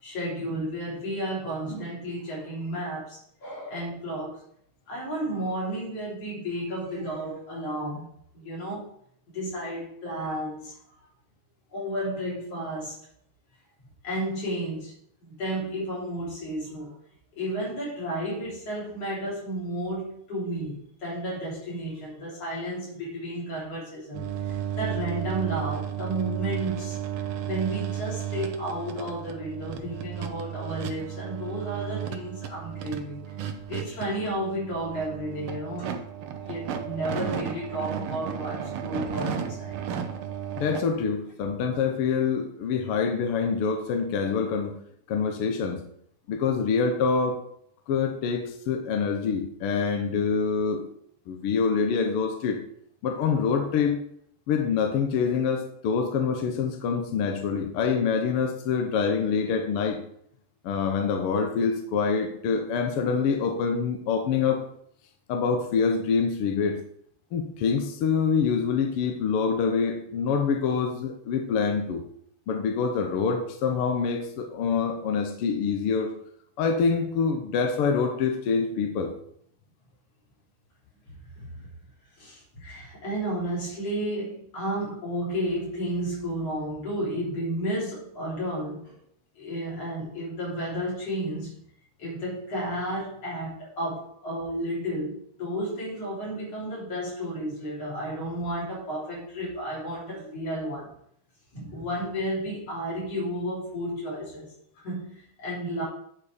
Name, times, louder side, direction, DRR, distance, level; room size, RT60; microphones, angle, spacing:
voice 1, 0.0-4.4 4.9-8.1 8.3-8.8 9.3-10.8 11.7-13.0 14.0-14.9 15.3-16.9 17.4-27.0 27.5-36.0 36.5-39.8 81.4-81.7 82.2-89.0 89.4-91.5 92.0-100.9 101.5-104.5 104.8-105.8, right 1 dB, 55° left, -6 dB, 4.5 m, -32 dB
sound 1, 24.1-40.8, right 8 dB, 90° right, 1.2 m, -33 dB
voice 2, 40.6-44.7 45.1-45.9 46.3-47.4 47.9-50.9 51.3-52.6 53.0-54.0 54.5-60.0 60.6-64.6 65.3-66.8 67.3-72.0 72.5-76.1 76.6-79.2, left 5 dB, 70° left, 4 dB, 1.4 m, -26 dB
9.6 x 4.5 x 4.9 m, 0.68 s
omnidirectional pair, 3.4 m